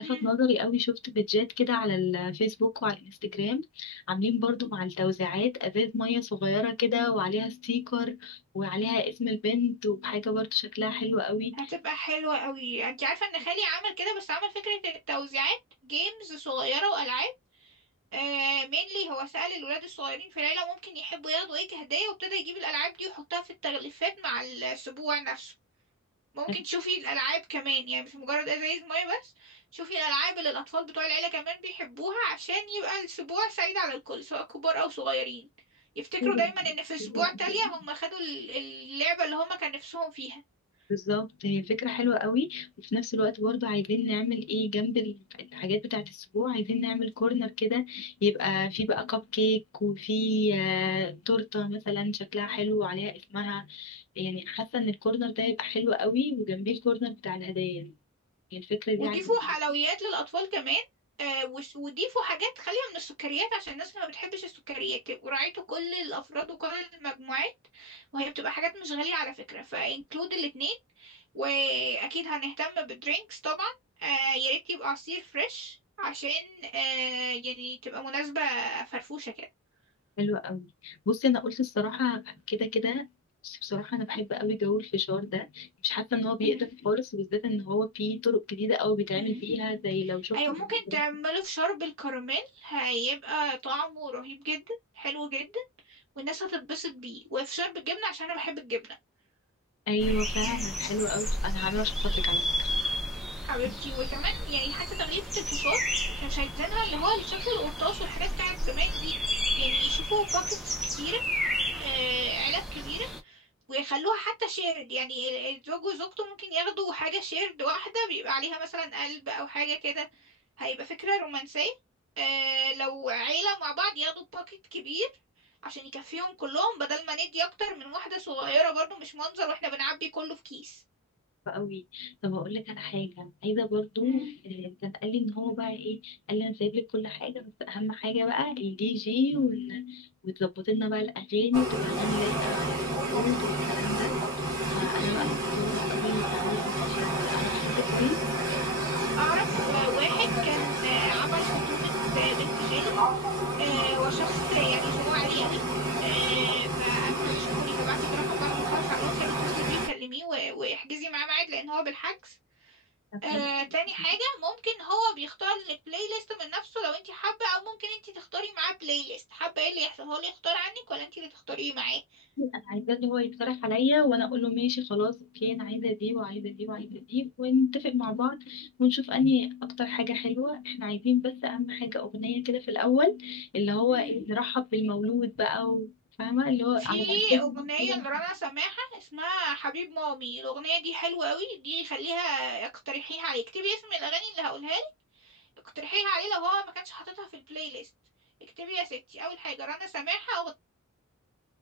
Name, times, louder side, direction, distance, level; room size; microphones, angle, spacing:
voice 1, 0.0-11.6 36.2-36.4 37.0-37.3 40.9-57.9 58.5-59.2 80.2-83.1 83.4-90.6 90.9-91.0 99.9-102.7 131.5-142.8 143.1-144.2 144.7-148.2 163.1-163.5 172.4-185.9 186.2-188.0, left 4 dB, 75° left, 0.5 m, -29 dB
voice 2, 11.7-15.6 15.8-17.3 18.1-25.5 26.3-35.5 36.0-40.4 59.0-60.8 61.2-73.7 74.0-79.4 86.4-86.6 89.1-89.4 90.3-95.6 95.9-98.9 103.4-111.2 111.8-113.4 113.7-120.1 120.6-121.7 122.2-125.1 125.6-130.8 134.0-134.3 145.0-145.4 148.8-151.9 152.1-152.9 153.6-155.6 156.0-162.3 162.7-162.8 163.2-172.2 183.9-184.1 186.8-194.9 195.2-195.4 195.7-197.9 198.6-200.5, right 2 dB, 65° right, 0.9 m, -31 dB
sound 1, 100.0-113.2, equal, ahead, 0.3 m, -31 dB
sound 2, 141.5-159.9, right 1 dB, 20° right, 0.9 m, -29 dB
2.7 x 2.2 x 2.2 m
head